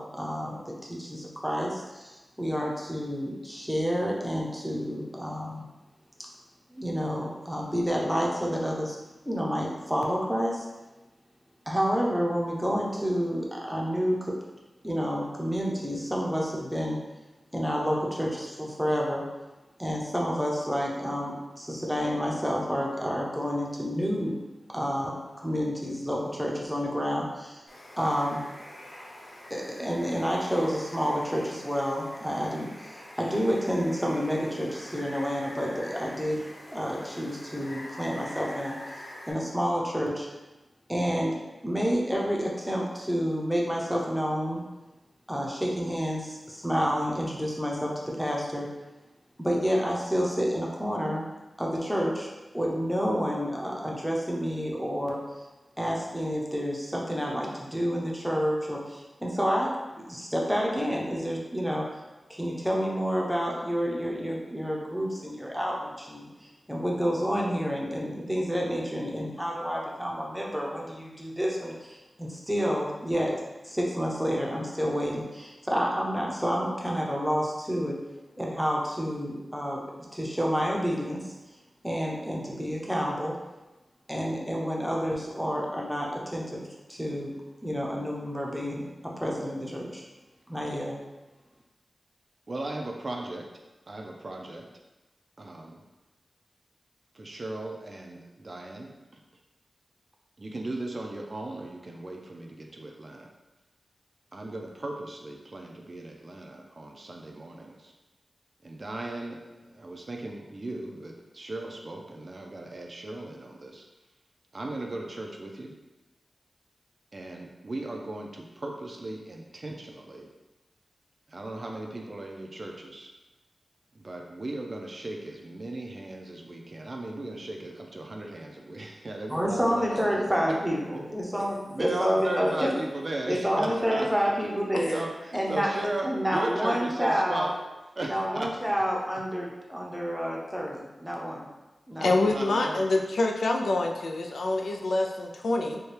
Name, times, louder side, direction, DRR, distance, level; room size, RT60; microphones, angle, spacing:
voice 1, 0.0-5.7 6.2-6.3 6.7-9.0 9.3-10.6 11.7-14.3 14.8-17.0 17.5-19.2 19.8-24.4 24.7-27.7 28.0-28.5 29.5-36.4 36.7-40.3 40.9-41.3 41.6-44.6 45.3-48.7 49.4-51.3 51.6-52.3 52.5-55.2 55.8-61.9 62.3-73.3 73.6-78.0 78.4-79.8 80.1-81.3 81.8-83.4 84.1-86.6 86.9-87.3 87.6-90.0 90.5-91.0 129.3-132.7 133.3-135.0 135.3-135.7 136.0-137.5 138.1-141.5 141.9-142.2, equal, ahead, -3 dB, 0.7 m, -29 dB
Water, 27.7-39.3, left 1 dB, 70° left, 1.1 m, -45 dB
voice 2, 92.5-93.5 93.9-94.7 95.4-95.8 97.1-99.2 100.4-103.3 104.3-107.9 108.6-113.9 114.5-115.7 117.1-120.3 121.3-123.1 123.9-130.6 130.9-134.3 134.9-137.5 138.0-138.8 142.3-142.9, right 2 dB, 45° right, 1 dB, 0.5 m, -37 dB
voice 3, 142.0-145.8, left 2 dB, 85° left, 2 dB, 0.4 m, -26 dB
4.3 x 2.2 x 3.2 m, 1.1 s
wide cardioid pair, 110°, 0 cm